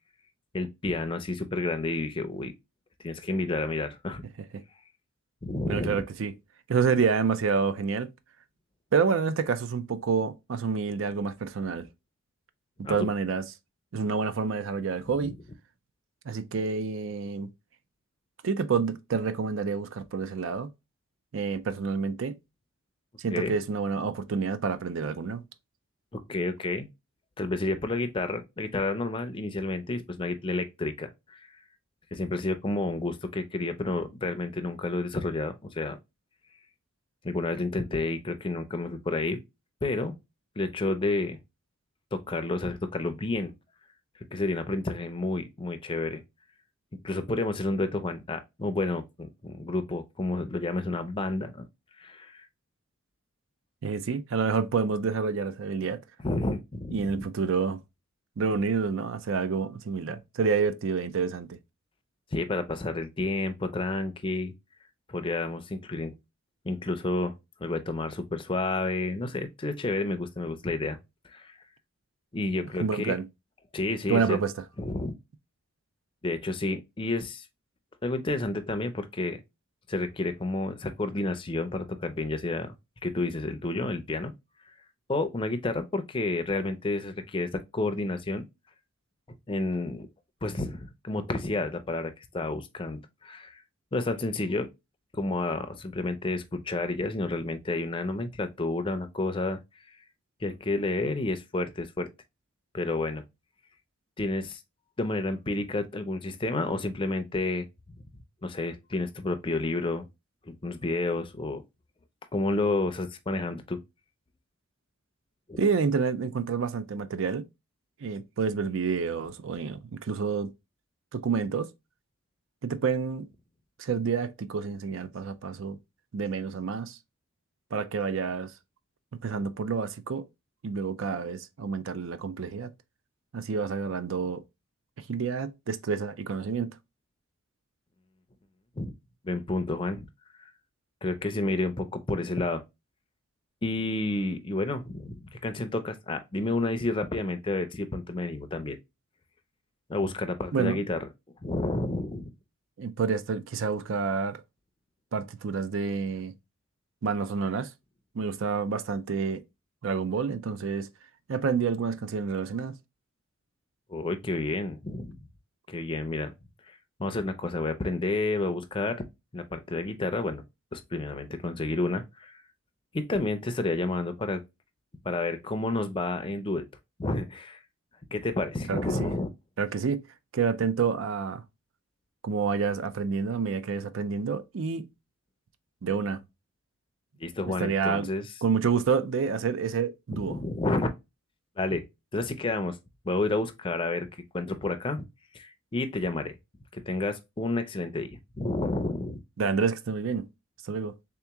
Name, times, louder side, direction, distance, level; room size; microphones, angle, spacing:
voice 1, 0.5-2.5 3.0-4.2 5.4-6.0 12.8-13.1 23.3-23.5 26.1-26.9 27.4-31.6 32.1-36.0 37.2-39.4 39.8-40.1 40.6-41.4 42.1-43.5 44.3-46.2 47.0-51.7 52.0-52.5 56.2-57.3 62.3-64.5 65.1-66.1 66.6-67.3 67.6-71.0 71.2-71.6 72.3-73.2 73.7-74.4 74.8-75.2 76.2-77.4 78.0-79.4 79.9-82.7 83.0-84.3 85.1-88.4 89.5-90.1 90.4-93.6 93.9-94.7 95.1-99.6 100.4-102.1 102.7-103.2 104.2-104.6 105.0-107.7 108.4-110.1 110.5-111.6 112.3-113.8 115.5-115.6 138.8-138.9 139.2-140.1 141.0-142.6 143.6-148.8 149.9-151.1 151.4-152.3 163.9-165.2 165.7-166.3 166.7-169.0 169.3-170.4 170.7-172.4 172.9-174.4 175.0-176.6 177.0-177.6 178.1-179.3 187.2-188.3 190.1-190.9 191.6-191.8 192.1-192.8 193.0-194.1 194.3-195.0 195.3-196.3 196.7-199.2, left 2 dB, 25° left, 0.5 m, -30 dB
voice 2, 5.7-6.3 6.7-8.1 8.9-11.9 12.8-13.4 13.9-15.3 16.3-17.5 18.4-20.7 21.3-22.4 23.2-25.4 53.8-56.0 56.9-57.8 58.4-61.5 72.6-73.3 74.1-74.5 115.6-117.5 118.0-120.5 121.1-121.7 122.6-123.3 123.8-125.8 126.1-127.0 127.7-128.5 129.2-130.2 130.6-132.7 133.3-134.4 135.1-136.7 150.5-150.8 152.8-154.4 155.1-156.3 157.0-157.7 158.1-159.4 159.8-160.9 161.3-162.7 178.7-179.1 179.6-180.1 180.3-181.4 182.2-184.9 185.8-186.2 187.6-188.1 188.4-190.4 199.4-200.3 200.6-200.9, right 5 dB, 70° right, 0.4 m, -28 dB
3.5 x 2.9 x 3.4 m
head